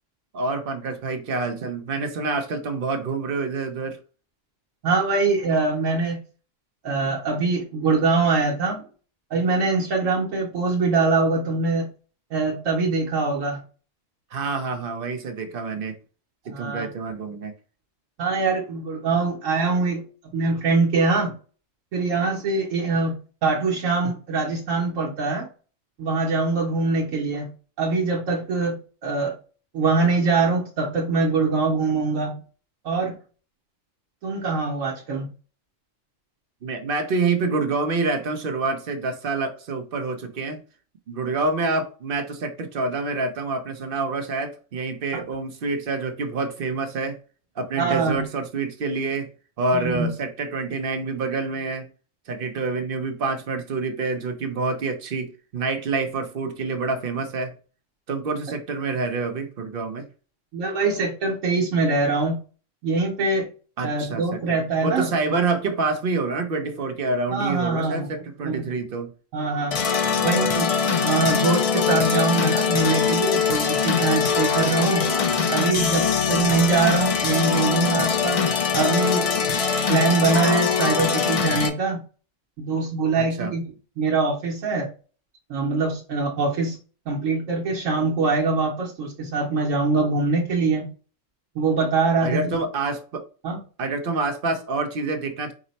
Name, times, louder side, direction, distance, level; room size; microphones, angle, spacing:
voice 1, 0.3-4.0 14.3-15.9 16.6-17.5 36.6-40.6 41.1-47.2 47.6-49.3 49.6-51.9 52.3-57.5 58.1-60.1 63.8-69.1 70.0-70.6 83.2-83.5 92.2-93.2 93.8-95.5, right 3 dB, 50° right, 0.8 m, -27 dB
voice 2, 4.8-6.2 6.8-8.8 9.3-11.9 12.3-13.6 16.5-16.9 18.2-20.0 20.3-21.3 21.9-25.5 26.0-27.5 27.8-28.8 29.0-29.3 29.7-32.4 32.8-33.2 34.2-35.3 45.1-45.2 47.8-48.2 49.8-50.1 60.5-62.4 62.8-63.5 63.8-65.1 67.3-68.1 68.4-68.6 69.3-69.8 70.2-75.0 75.5-78.4 78.7-79.3 79.9-82.0 82.6-83.6 84.0-84.9 85.5-86.8 87.1-90.9 91.5-92.4 93.4-93.6, right 3 dB, 85° right, 1.2 m, -23 dB
sound 1, 69.7-81.7, left 6 dB, 55° left, 0.4 m, -22 dB
5.0 x 2.0 x 4.0 m
omnidirectional pair, 1.3 m